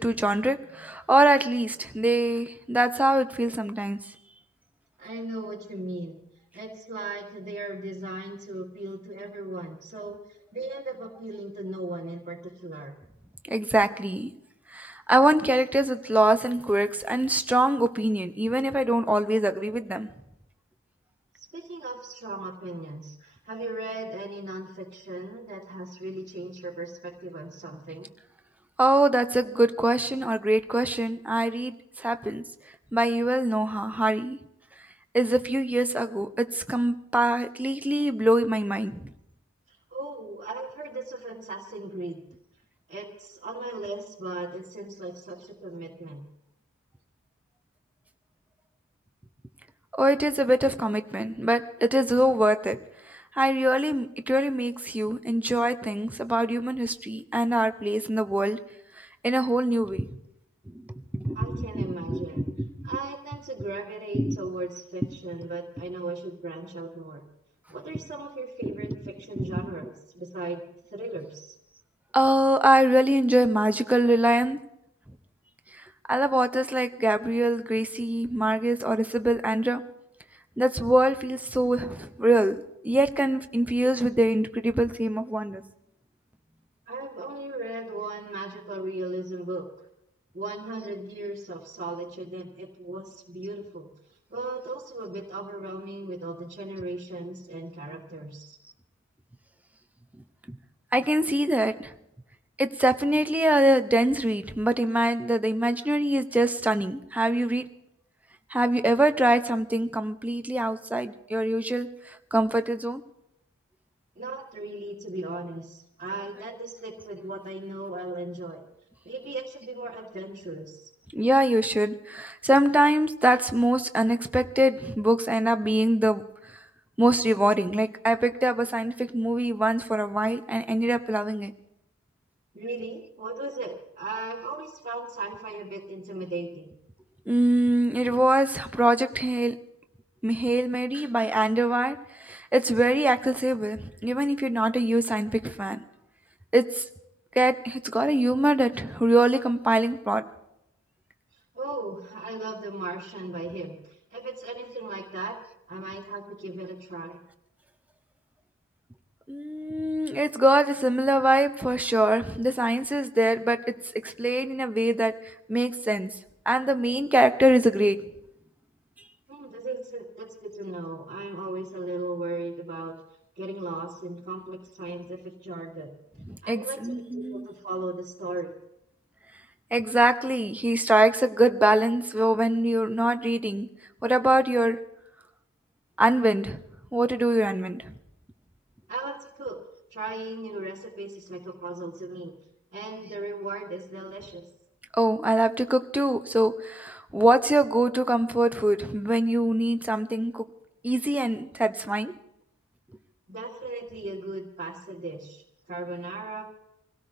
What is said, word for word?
too generic, or at least they that's how it feels sometimes. I know what you mean. It's like they are designed to appeal to everyone, so they end up appealing to no one in particular. Exactly. I want characters with flaws and quirks and strong opinion, even if I don't always agree with them. Speaking of strong opinions, have you read any nonfiction that has really changed your perspective on something? Oh, that's a good question or great question. I read Sapiens by Yuval Noah Hari. It's a few years ago. It's completely blew my mind. Oh, I've heard that's a fantastic read. It's on my list, but it seems like such a commitment. Oh, it is a bit of commitment, but it is so worth it. I really, it really makes you enjoy things about human history and our place in the world in a whole new way. I can imagine. I tend to gravitate towards fiction, but I know I should branch out more. What are some of your favorite fiction genres besides thrillers? Uh, I really enjoy magical reliance. I love authors like Gabriel, Gracie, Marcus, or Isabel Andra. That world feels so real, yet kind of infused with the incredible theme of wonders. I've only read one magical realism book, one hundred Years of Solitude, and it was beautiful, but also a bit overwhelming with all the generations and characters. I can see that. It's definitely a dense read, but ima- the, the imaginary is just stunning. Have you read? Have you ever tried something completely outside your usual comfort zone? Not really, to be honest. I tend to stick with what I know I'll enjoy. Maybe I should be more adventurous. Yeah, you should. Sometimes that's most unexpected books end up being the most rewarding. Like I picked up a scientific movie once for a while and ended up loving it. Really? What was it? I've always found sci-fi a bit intimidating. Mm, it was Project Hail, Hail Mary by Underwood. It's very accessible, even if you're not a huge scientific fan. It's got, it's got a humor that really compiling plot. Oh, I love The Martian by him. If it's anything like that, I might have to give it a try. Mm, it's got a similar vibe for sure. The science is there, but it's explained in a way that makes sense. And the main character is a great. Hmm, this is, that's good to know. I'm always a little worried about getting lost in complex scientific jargon. I Ex- like to be able to follow the story. exactly. He strikes a good balance when you're not reading. What about your unwind? What to do your unwind? I love to cook. Trying new recipes is like a puzzle to me, and the reward is delicious. Oh, I love to cook too. So, what's your go-to comfort food when you need something cook easy and satisfying? Definitely a good pasta dish. Carbonara,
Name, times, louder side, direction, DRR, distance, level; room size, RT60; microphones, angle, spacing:
voice 1, 0.0-4.0 13.5-14.3 14.7-20.1 28.8-32.4 32.9-34.4 35.1-39.1 49.9-52.8 53.1-58.6 59.0-60.1 60.7-62.9 64.1-64.4 65.0-65.1 68.6-68.9 69.4-69.7 72.1-74.6 75.7-75.8 76.1-79.8 80.6-82.6 82.8-85.6 100.9-101.9 102.6-107.6 108.5-113.0 121.1-126.2 127.0-131.5 137.3-139.5 140.2-145.8 146.5-146.8 147.4-150.2 159.3-166.1 166.5-168.0 176.2-177.4 179.7-183.7 184.0-184.8 186.0-186.6 186.9-187.9 194.9-200.4 200.8-202.1, right 1 dB, 5° right, 8 dB, 0.6 m, -24 dB
voice 2, 5.0-6.2 6.5-12.9 21.4-28.1 39.7-42.2 42.9-46.2 61.3-62.5 62.8-67.2 67.7-70.6 70.9-71.5 86.9-89.6 90.3-93.9 94.3-98.6 114.1-118.7 119.0-120.9 132.5-136.8 151.5-155.4 155.7-157.2 169.3-172.9 173.3-175.9 176.4-178.5 188.9-189.6 189.9-192.3 192.7-194.4 203.3-205.4 205.7-206.4, right 2 dB, 35° right, -3 dB, 1.6 m, -36 dB
26.5 x 17.0 x 2.6 m, 0.83 s
head